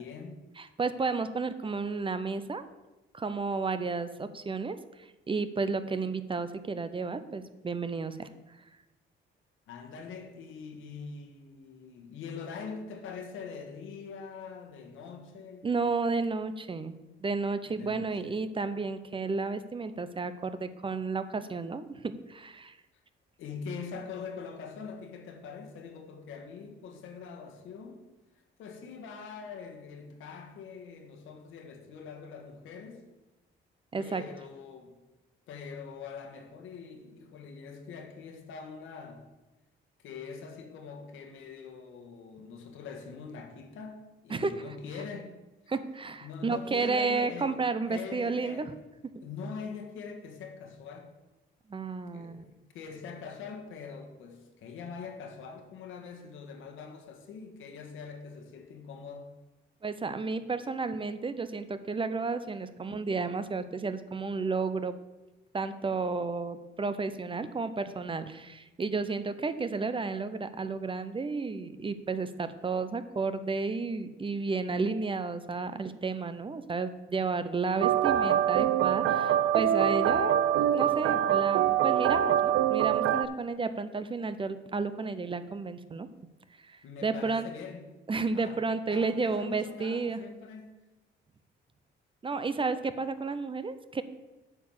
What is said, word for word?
Pues podemos poner como en una mesa, como varias opciones y pues lo que el invitado se quiera llevar, pues bienvenido sea. Ándale, y, y, y el horario, ¿qué te parece de día, de noche, No de noche, de noche y de bueno, y, noche? y también que la vestimenta sea acorde con la ocasión, ¿no? ¿Y qué sacó de colocación? ¿A ti qué te parece? Digo, porque a mí, por ser graduación, pues sí, va el, el traje, los hombres y el vestido largo las mujeres, Exacto. pero, pero a lo mejor, y, híjole, y es que aquí está una que es así como que medio, nosotros le decimos naquita, y no quiere. No, no ¿No quiere, ella, quiere eh, comprar un vestido eh, lindo? eh, no, ella quiere que sea casual, Ah, que, que sea casual, pero pues que ella vaya casual, como la ves, y los demás vamos así, y que ella sea la que se siente incómoda. pues a mí personalmente yo siento que la graduación es como un día demasiado especial, es como un logro tanto profesional como personal. Y yo siento que hay que celebrar en lo gra- a lo grande y, y pues estar todos acorde y, y bien alineados a- al tema, ¿no? O sea, llevar la vestimenta adecuada, pues a ella, no sé, la, pues miramos, ¿no? Miramos qué hacer con ella. De pronto al final yo hablo con ella y la convenzo, ¿no? Me De parece pronto, bien. de Ajá. pronto y le Aunque llevo un somos casi vestido. siempre. No, ¿y sabes qué pasa con las mujeres? Que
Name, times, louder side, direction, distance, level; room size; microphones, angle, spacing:
voice 1, 0.0-0.4 9.7-15.7 17.7-18.3 23.4-28.0 28.6-33.1 34.0-35.0 35.5-39.2 40.0-45.4 46.2-48.7 49.2-51.1 52.1-59.3 86.8-87.9 88.3-88.6 88.9-90.7, left 5 dB, 85° left, 1.5 m, -43 dB
voice 2, 0.6-2.6 3.1-8.3 15.6-22.8 33.9-34.2 44.3-44.6 45.7-48.7 51.7-52.4 59.8-65.0 65.5-86.1 86.6-87.5 88.1-90.2 92.2-94.0, right 4 dB, 25° right, 0.6 m, -32 dB
sound 1, 77.8-83.2, right 10 dB, 80° right, 0.5 m, -24 dB
8.2 x 4.8 x 7.2 m
cardioid pair, 90°, 20 cm